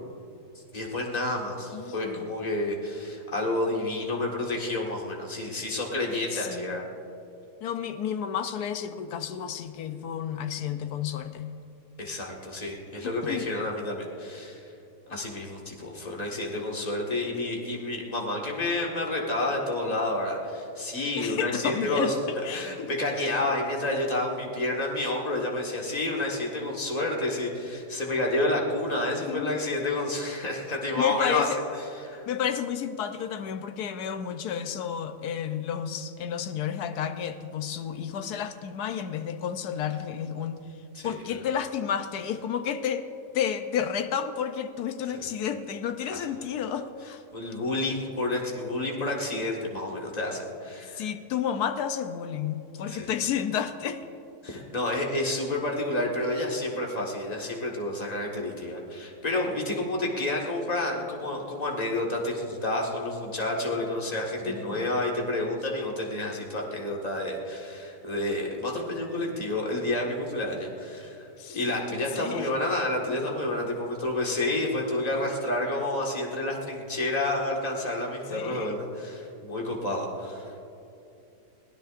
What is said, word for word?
Y después nada más. Fue como que algo divino me protegió más o menos. Si, si sos creyente, así Sí. era. No, mi, mi mamá suele decir por casos así que fue un accidente con suerte. Exacto, sí. Es lo que me dijeron a mí también. Así mismo, tipo, fue un accidente con suerte y mi, y mi mamá que me, me retaba de todos lados, ¿verdad? Sí, un accidente con También. suerte. Me cañaba y mientras yo estaba con mi pierna en mi hombro, ella me decía, sí, un accidente con suerte. Sí, se me cayó de la cuna, ese fue un accidente con suerte. Tipo, más Me o menos así. parece, me parece muy simpático también porque veo mucho eso en los, en los señores de acá que tipo su hijo se lastima y en vez de consolarle es un ¿por Sí, qué te lastimaste? Y es como que te, te, te retan porque tuviste un sí. accidente y no tiene Ah, sentido. el bullying por, ac- bullying por accidente, más o menos te hacen. Si tu mamá te hace bullying porque te Sí. accidentaste. No, es es súper particular, pero ella siempre es fácil, ella siempre tuvo esa característica. Pero, ¿viste cómo te quedan como, para, como, como anécdota? Te juntás con los muchachos, le conoces a gente nueva y te preguntan y vos tenés así tu anécdota de, de me atropelló un colectivo el día de mi cumpleaños. Y la tuya está muy Sí. buena, la tuya está muy buena, tipo me tropecé y después tuve que arrastrar como así entre las trincheras a alcanzar a mi perro, ¿verdad? Sí. Muy copado.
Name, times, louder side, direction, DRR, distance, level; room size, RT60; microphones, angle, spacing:
voice 1, 0.7-6.8 12.0-14.6 15.1-22.2 22.5-32.2 40.9-41.5 45.1-45.3 46.1-46.3 47.3-51.1 52.9-53.1 54.4-80.5, left 2 dB, 25° left, -1 dB, 1.7 m, -30 dB
voice 2, 1.7-2.3 6.3-6.9 7.6-11.5 13.0-13.4 21.2-22.9 29.2-29.5 31.0-31.6 32.3-40.6 41.0-43.0 43.3-47.2 51.0-54.0 64.4-64.9 71.4-71.6 72.1-72.5 73.1-73.2 78.3-78.8, left 8 dB, 70° left, 10 dB, 1.2 m, -31 dB
23.0 x 16.5 x 2.6 m, 2.8 s
omnidirectional pair, 1.8 m